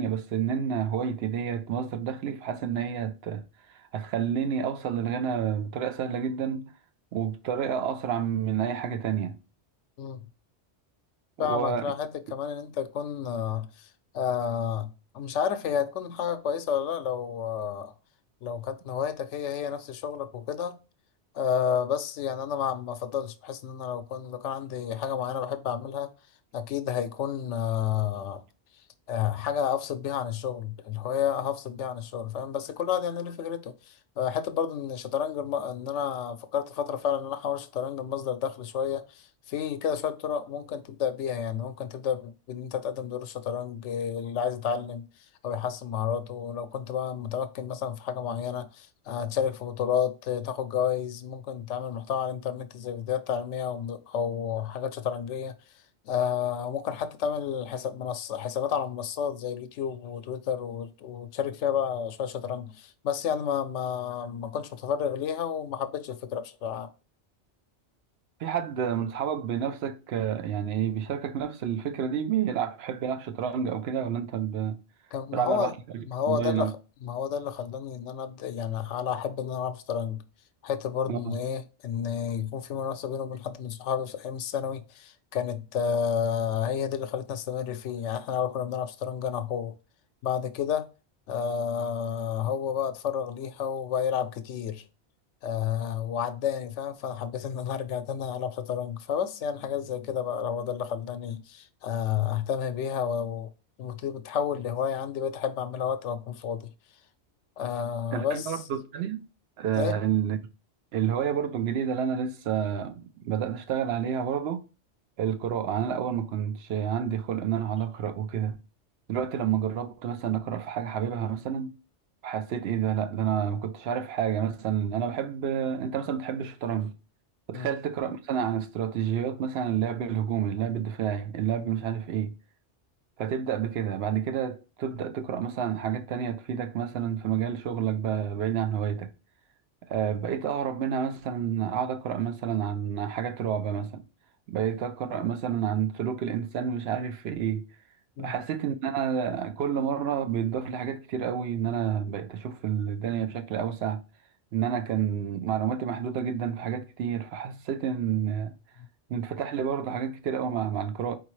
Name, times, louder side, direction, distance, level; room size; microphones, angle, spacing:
voice 1, 0.0-3.4 3.7-6.6 7.1-9.4 11.4-11.9 68.4-74.8 75.3-76.7 81.1-81.4 108.1-109.2 109.6-110.4 110.9-114.6 115.2-118.6 119.1-121.7 122.2-126.9 127.5-132.3 133.2-139.1 139.9-144.0 144.5-147.6 148.2-154.0 154.5-158.5 159.1-161.1, right 8 dB, 65° right, 0.8 m, -29 dB
voice 2, 10.0-10.3 11.4-13.9 14.1-17.9 18.4-20.8 21.3-26.1 26.5-28.4 29.1-45.1 45.4-55.5 56.0-66.9 75.1-75.7 76.1-76.7 77.0-80.2 80.6-89.7 90.2-90.9 91.3-94.8 95.4-103.5 103.8-106.7 107.6-108.6 109.7-110.0 127.5-127.7 148.2-148.3, left 8 dB, 80° left, 0.9 m, -31 dB
4.7 x 3.5 x 3.1 m
omnidirectional pair, 1.2 m